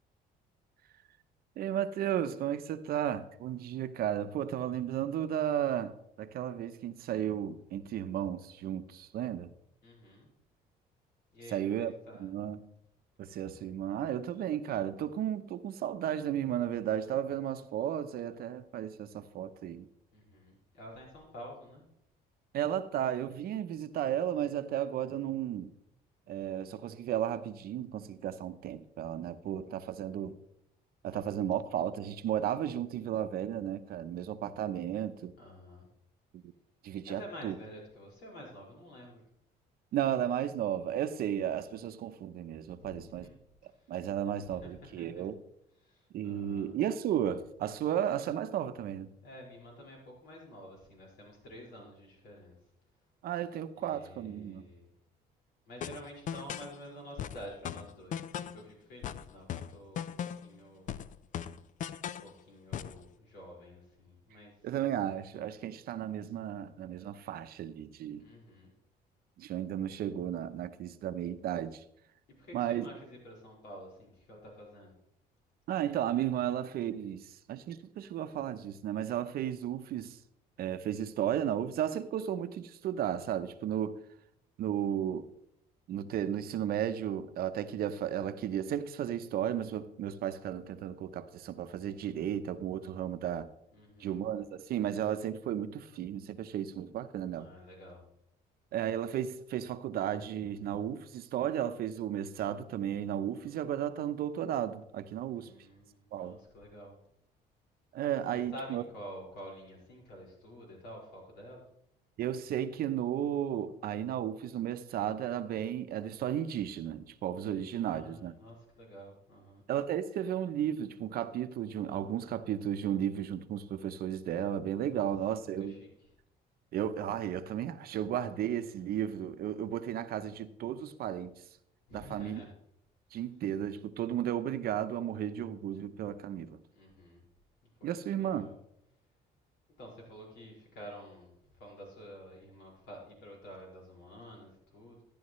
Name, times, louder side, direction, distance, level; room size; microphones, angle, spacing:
voice 1, 1.6-9.5 11.5-11.9 12.2-12.6 13.2-19.9 22.5-25.7 26.3-30.4 31.0-35.3 36.3-36.4 36.8-37.5 39.9-43.3 43.9-45.4 46.1-49.1 53.2-54.7 64.6-68.2 69.4-71.8 72.5-72.9 75.7-80.2 80.6-84.0 84.6-85.3 85.9-93.5 94.0-97.5 98.7-105.5 106.1-106.4 107.9-108.8 112.2-118.4 119.7-125.8 126.7-131.4 131.9-132.4 133.1-136.6 137.8-138.5, right 10 dB, 65° right, 0.8 m, -34 dB
voice 2, 9.8-10.3 11.3-12.3 20.1-21.8 35.4-35.8 37.1-39.2 42.8-43.3 44.4-44.7 45.0-45.3 45.8-46.7 49.2-52.5 53.8-54.9 55.7-61.0 62.2-64.5 68.2-68.7 72.4-74.9 93.7-94.2 97.3-98.0 105.3-106.9 108.3-111.7 117.8-119.6 124.9-125.1 125.4-125.9 131.9-132.5 136.7-137.2 137.8-138.5 139.8-145.0, equal, 75° left, 5.1 m, -49 dB
sound 1, 55.8-56.7 57.2-58.6 59.0-60.5 60.9-62.3 62.7-63.0, left 9 dB, 50° left, 0.5 m, -39 dB
13.5 x 10.0 x 3.2 m
cardioid pair, 110°, 17 cm